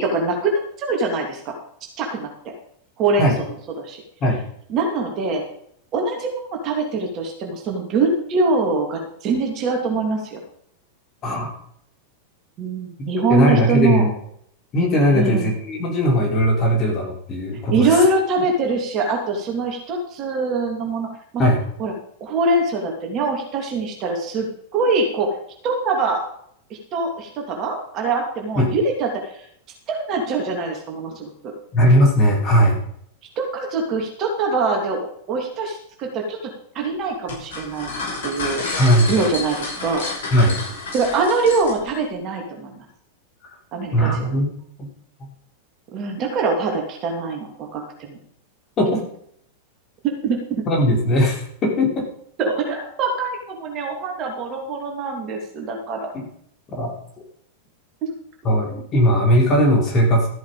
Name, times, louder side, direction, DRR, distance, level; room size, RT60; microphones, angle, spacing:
voice 1, 0.0-1.5 2.0-2.3 3.0-3.5 3.8-4.0 4.7-5.4 5.9-6.3 6.6-10.4 12.6-14.1 15.1-15.5 17.7-21.1 21.3-21.4 21.8-21.9 22.2-25.3 25.6-26.2 26.9-29.1 29.9-31.3 33.4-37.9 38.2-38.7 39.1-40.0 40.9-42.8 43.7-44.3 45.9-48.2 50.0-50.6 52.4-56.1, right 3 dB, 35° right, 2 dB, 3.0 m, -23 dB
voice 2, 13.0-14.1 14.7-18.0 21.4-21.6 28.6-28.7 31.7-32.8 38.7-39.1 40.3-40.6 43.9-44.5 44.8-44.9 48.8-49.0 50.7-52.1 56.1-56.3 56.7-56.9 58.4-60.3, equal, 30° left, 0 dB, 4.1 m, -18 dB
sound 1, 37.3-42.0, left 3 dB, 55° left, 6.2 m, -30 dB
14.0 x 7.9 x 5.2 m, 0.67 s
figure-of-eight pair, 90°, 0 cm